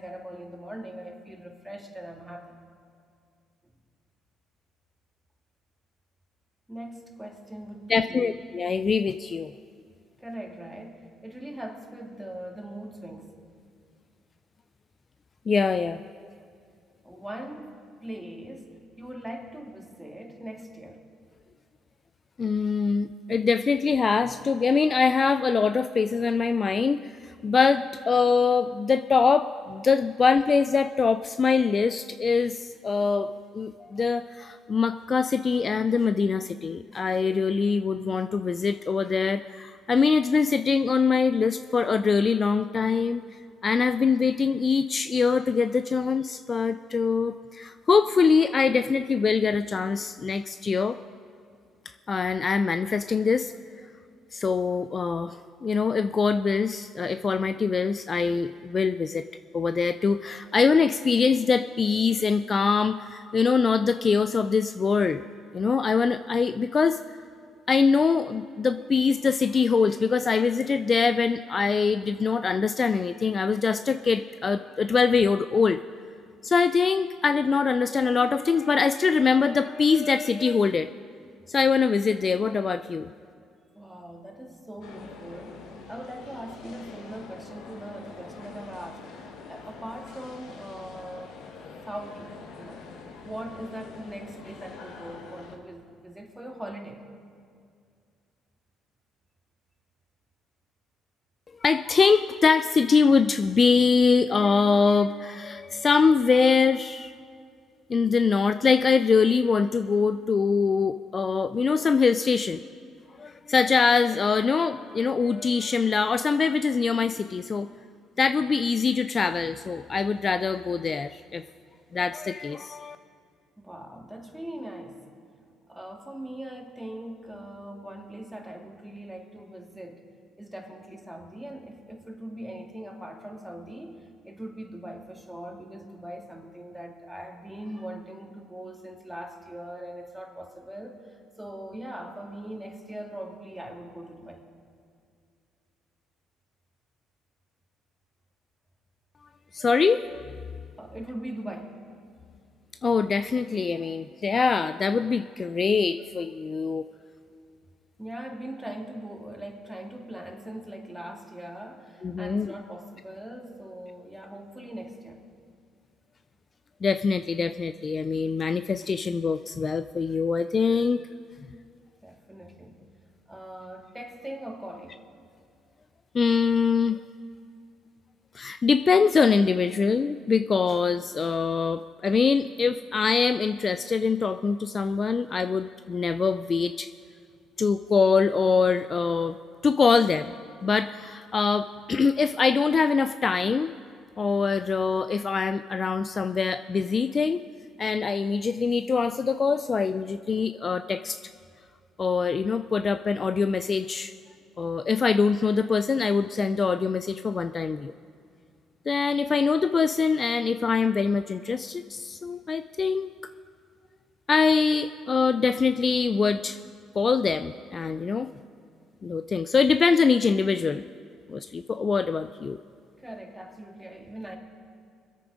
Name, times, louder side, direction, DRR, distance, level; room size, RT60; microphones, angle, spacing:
voice 1, 0.0-2.6 6.7-8.5 10.2-13.4 17.0-21.0 83.7-91.4 91.9-92.9 93.2-97.0 123.6-125.0 125.7-130.0 130.4-141.0 141.4-144.4 150.8-151.8 158.0-165.2 172.0-172.8 173.3-175.0 223.0-224.4, right 1 dB, 5° right, 1 dB, 2.5 m, -41 dB
voice 2, 7.9-9.5 15.5-16.0 22.4-43.2 43.6-51.0 52.1-53.5 54.3-59.2 59.5-65.2 65.5-67.0 67.7-75.8 76.4-80.9 81.5-83.1 101.6-107.1 107.9-112.6 113.2-117.7 118.2-121.4 121.9-123.0 149.5-150.2 152.8-156.8 162.0-162.5 166.8-171.1 176.1-177.0 178.3-186.9 187.6-189.4 189.6-190.3 190.6-193.7 194.2-197.4 197.8-201.2 202.0-204.1 204.6-207.9 208.9-213.3 214.3-216.6 217.0-218.3 219.0-220.8 221.3-222.6, left 5 dB, 40° left, 11 dB, 0.4 m, -23 dB
sound 1, 84.8-95.6, left 5 dB, 80° left, 1.5 m, -45 dB
24.0 x 8.5 x 5.1 m, 2.3 s
supercardioid pair, 70°, 0 cm